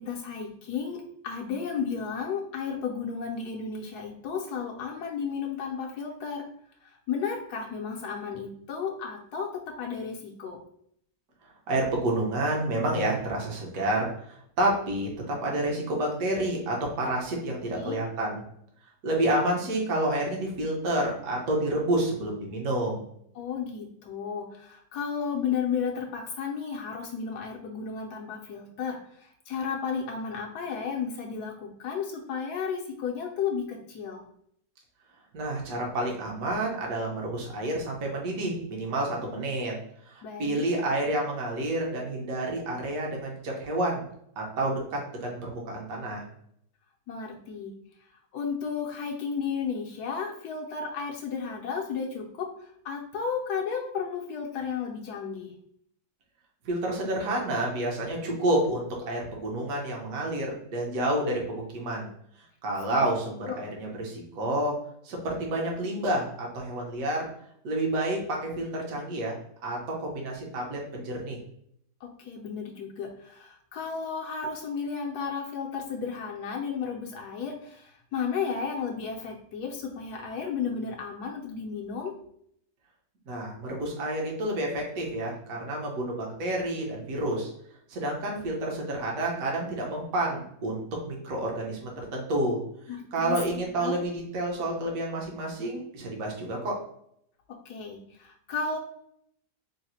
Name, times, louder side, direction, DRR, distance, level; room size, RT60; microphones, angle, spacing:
voice 1, 0.0-6.5 6.8-10.6 17.7-18.0 23.4-34.2 40.2-40.7 47.1-47.7 48.3-55.5 62.9-63.1 63.4-63.6 72.0-82.1 92.9-93.4 93.8-94.0 97.5-98.8, left 6 dB, 75° left, 0 dB, 1.1 m, -33 dB
voice 2, 11.7-18.4 19.0-23.0 35.3-39.7 40.1-44.0 44.4-46.3 56.6-62.1 62.6-64.7 65.0-67.3 67.6-71.4 83.3-87.5 87.9-92.6 93.1-96.8, right 1 dB, 60° right, -1 dB, 1.3 m, -29 dB
3.9 x 2.1 x 4.2 m, 0.69 s
omnidirectional pair, 1.8 m